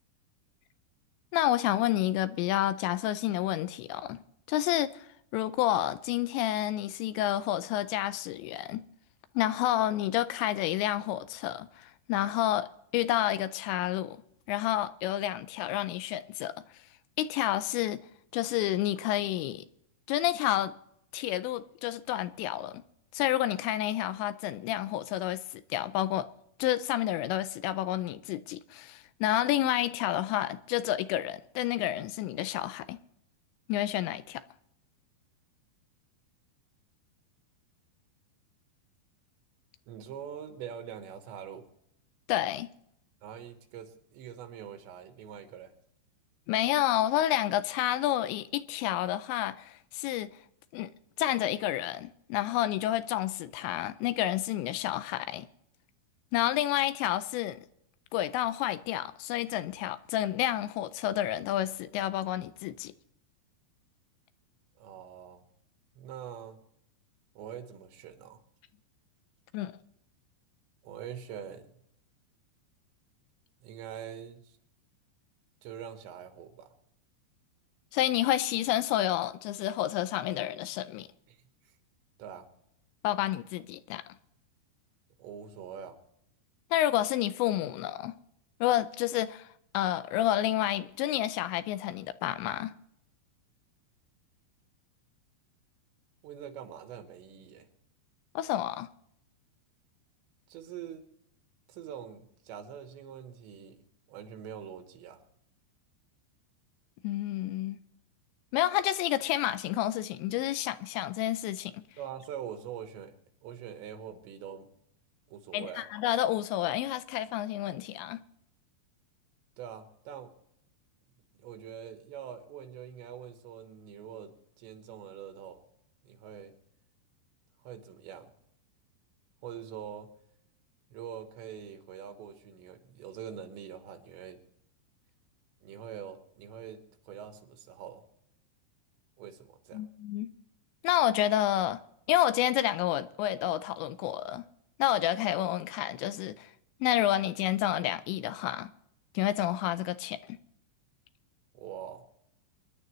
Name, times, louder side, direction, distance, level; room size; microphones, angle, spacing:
voice 1, 1.3-4.2 4.5-8.8 9.4-12.7 12.9-14.2 14.5-16.6 17.2-18.0 18.3-19.6 20.1-20.7 21.1-22.8 23.1-26.3 26.6-33.0 33.7-34.4 42.3-42.7 46.5-50.3 50.7-50.9 51.2-55.5 56.3-57.6 58.1-62.9 69.5-69.7 77.9-81.1 83.0-84.1 86.7-88.2 88.6-89.5 89.7-92.7 98.4-98.9 107.0-107.8 108.5-111.8 115.5-118.2 139.7-140.3 140.8-141.8 142.1-144.4 144.8-146.5 146.8-148.7 149.2-150.4, left 13 dB, 85° left, 2.8 m, -29 dB
voice 2, 39.9-41.7 43.2-45.7 64.8-65.4 66.0-66.6 67.4-68.4 70.8-71.7 73.6-74.6 75.6-76.7 81.3-81.4 82.2-82.5 85.2-86.0 96.2-97.7 100.5-101.1 101.7-103.8 104.1-105.2 112.0-113.1 113.4-114.7 115.3-115.9 119.6-120.3 121.4-125.6 126.0-126.5 127.6-128.3 129.4-130.1 130.9-134.4 135.6-138.1 139.2-139.8 151.5-152.0, right 9 dB, 80° right, 3.4 m, -44 dB
25.0 x 10.5 x 3.1 m
omnidirectional pair, 5.2 m